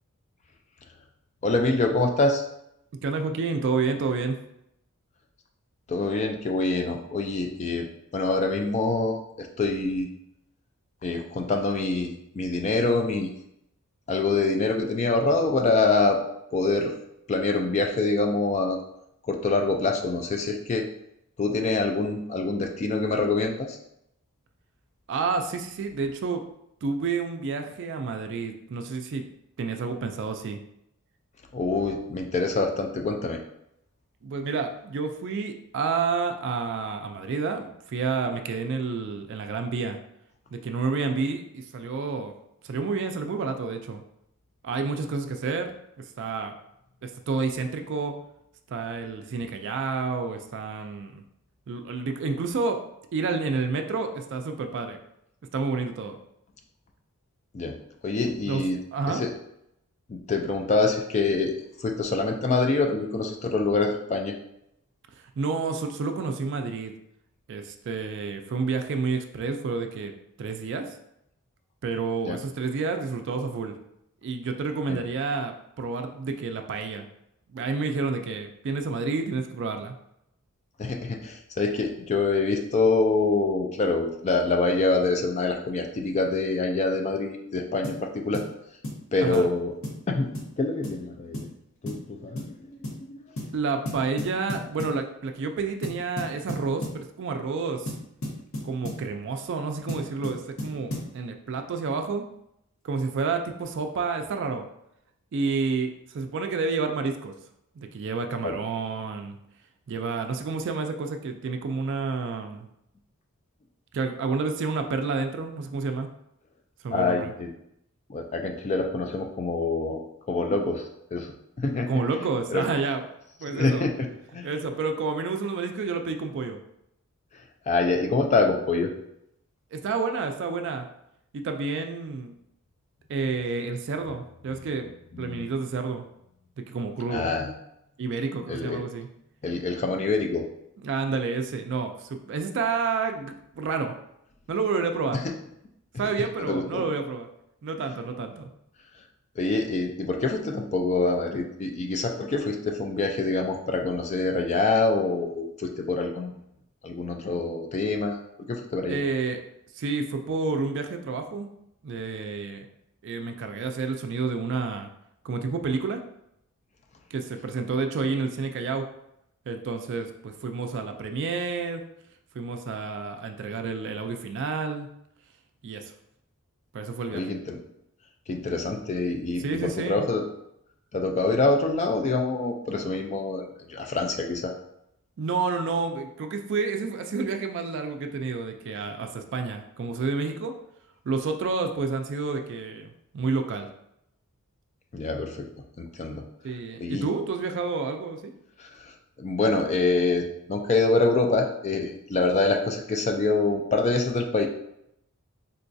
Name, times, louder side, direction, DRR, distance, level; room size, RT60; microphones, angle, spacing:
voice 1, 1.4-2.4 5.9-7.9 8.1-10.1 11.0-13.3 14.1-16.2 16.5-16.9 17.3-18.8 19.2-20.9 21.4-23.8 31.5-33.4 57.5-57.8 58.0-58.8 59.1-59.3 60.1-61.5 61.8-64.3 72.3-72.4 74.9-75.0 80.8-88.4 89.1-89.7 90.1-90.3 90.6-91.5 91.8-93.2 108.4-108.6 116.9-117.5 118.1-120.0 120.3-121.9 122.5-122.6 123.5-124.1 124.3-124.5 127.7-128.9 135.1-135.5 137.1-137.5 138.5-138.8 139.4-140.4 145.1-145.2 146.5-146.8 149.4-156.3 156.8-158.2 158.5-159.0 177.1-177.6 178.3-180.2 180.9-184.5 194.9-195.5 195.8-196.2 196.8-197.1 198.6-198.9 199.2-204.5, left 3 dB, 30° left, 3 dB, 0.3 m, -25 dB
voice 2, 3.0-4.4 25.1-26.4 26.8-29.2 29.6-30.6 34.2-40.0 40.5-42.3 42.6-44.0 44.6-45.7 46.2-46.5 47.0-48.1 48.7-51.2 51.7-52.8 53.1-55.0 55.5-56.2 58.4-58.6 58.9-59.2 65.4-66.9 67.5-70.1 70.4-70.8 71.8-73.7 74.2-77.1 77.5-80.0 89.2-89.5 93.5-97.9 98.6-102.2 102.8-104.7 105.3-107.3 107.8-109.4 109.9-112.7 113.9-116.1 116.8-117.3 121.9-123.0 123.4-123.9 124.4-126.6 129.7-130.9 131.3-132.3 133.1-134.9 135.2-136.0 136.6-137.3 138.0-139.1 140.8-143.9 144.5-145.2 146.0-147.3 147.6-148.5 158.9-159.4 159.7-161.5 161.8-162.7 163.0-164.9 165.2-166.0 167.1-168.9 169.5-171.8 172.3-174.9 175.6-175.8 176.7-177.3 179.4-180.1 185.2-190.5 191.1-193.7 196.4-198.3, right 4 dB, 55° right, 6 dB, 0.3 m, -29 dB
sound 1, 87.8-88.0 88.3-88.5 88.8-89.1 89.3-89.5 89.8-90.0 90.3-90.5 90.8-91.0 91.3-91.5 91.9-92.1 92.4-92.5 92.8-93.0 93.4-93.6 93.9-95.0 95.8-97.0 97.9-99.1 99.9-101.1, left 1 dB, 70° left, 0.8 m, -34 dB
3.8 x 2.3 x 2.6 m, 0.77 s
head